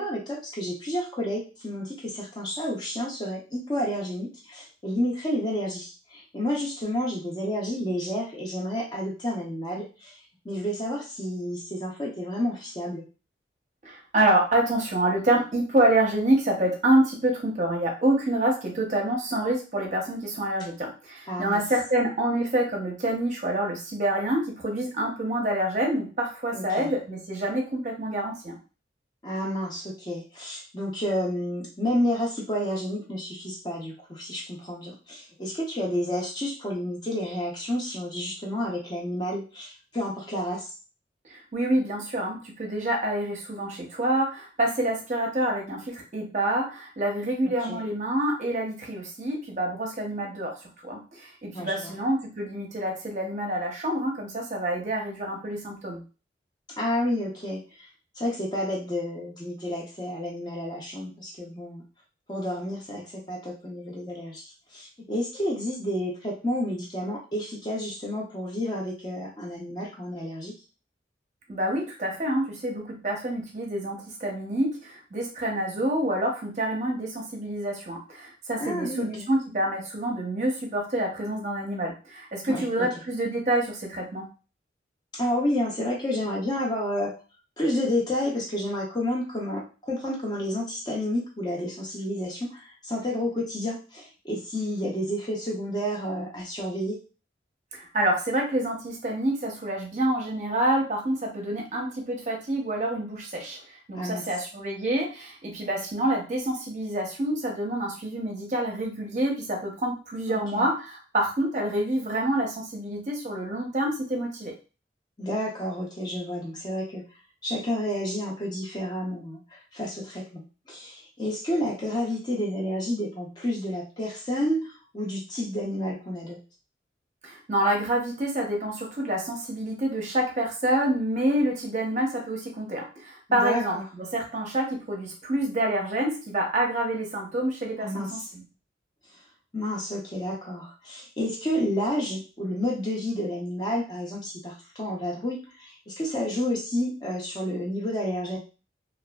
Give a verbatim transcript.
Avec toi parce que j'ai plusieurs collègues qui m'ont dit que certains chats ou chiens seraient hypoallergéniques et limiteraient les allergies. Et moi, justement, j'ai des allergies légères et j'aimerais adopter un animal. Mais je voulais savoir si ces infos étaient vraiment fiables. Alors attention, hein, le terme hypoallergénique, ça peut être un petit peu trompeur. Il n'y a aucune race qui est totalement sans risque pour les personnes qui sont allergiques, hein. Il Ah y en a mince. certaines, en effet, comme le caniche ou alors le sibérien, qui produisent un peu moins d'allergènes. Donc parfois ça Ok. aide, mais c'est jamais complètement garanti, hein. Ah mince, ok. Donc, euh, même les races hypoallergéniques ne suffisent pas, du coup, si je comprends bien. Est-ce que tu as des astuces pour limiter les réactions si on vit justement avec l'animal, peu importe la race? Oui, oui, bien sûr, hein. Tu peux déjà aérer souvent chez toi, passer l'aspirateur avec un filtre EPA, laver Ok, régulièrement les mains et la literie aussi, puis bah, brosse l'animal dehors surtout, hein. Et puis ouais, bah, je vois. sinon, tu peux limiter l'accès de l'animal à la chambre, hein, comme ça, ça va aider à réduire un peu les symptômes. Ah oui, OK. C'est vrai que c'est pas bête de de limiter l'accès à l'animal à la chambre parce que bon, pour dormir, c'est vrai que c'est pas top au niveau des allergies. Et est-ce qu'il existe des traitements ou médicaments efficaces justement pour vivre avec, heu, un animal quand on est allergique? Bah oui, tout à fait, hein. Tu sais, beaucoup de personnes utilisent des antihistaminiques, des sprays nasaux ou alors font carrément une désensibilisation, hein. Ça, c'est Ah des oui, OK. solutions qui permettent souvent de mieux supporter la présence d'un animal. Est-ce que tu Ouais, voudrais OK. plus de détails sur ces traitements? Alors oui, hein, c'est vrai que j'aimerais bien avoir, heu, plus de détails parce que j'aimerais commente comment comprendre comment les antihistaminiques ou la désensibilisation s'intègrent au quotidien et s'il y a des effets secondaires, heu, à surveiller. Alors, c'est vrai que les antihistaminiques, ça soulage bien en général. Par contre, ça peut donner un petit peu de fatigue ou alors une bouche sèche. Donc Ah ça, c'est à mince. surveiller. Et puis bah, sinon, la désensibilisation, ça demande un suivi médical régulier, puis ça peut prendre plusieurs OK. mois. Par contre, elle réduit vraiment la sensibilité sur le long terme si tu es motivé. D'accord, OK, je vois. Donc c'est vrai que chacun réagit un peu différemment, heu, face au traitement. Et est-ce que la gravité des allergies dépend plus de la personne ou du type d'animal qu'on adopte? Non, la gravité, ça dépend surtout de la sensibilité de chaque personne, mais le type d'animal, ça peut aussi compter, hein. Par exemple, D'accord. il y a certains chats qui produisent plus d'allergènes, ce qui va aggraver les symptômes chez les Ah personnes mince. sensibles. Mince, OK, d'accord. Et est-ce que l'âge ou le mode de vie de l'animal, par exemple s'il part tout le temps en vadrouille, est-ce que ça joue aussi, heu, sur le niveau d'allergène?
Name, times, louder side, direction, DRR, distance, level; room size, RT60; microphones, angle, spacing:
voice 1, 0.0-10.2 10.4-13.0 21.3-21.6 26.5-26.9 29.2-40.7 47.4-47.8 51.5-51.9 56.8-57.6 58.1-61.8 62.3-70.5 78.6-79.3 82.5-82.9 85.1-87.1 87.6-97.0 103.9-104.3 110.3-110.7 115.2-117.0 117.4-120.4 120.7-126.4 133.3-133.8 137.8-138.2 139.5-148.4, left 1 dB, 25° left, -2 dB, 0.6 m, -30 dB
voice 2, 13.8-28.6 41.3-50.6 50.8-56.0 71.5-84.3 97.7-103.6 103.9-114.5 127.2-138.4, right 1 dB, 40° right, 0 dB, 0.6 m, -27 dB
2.5 x 2.3 x 2.2 m, 0.33 s
head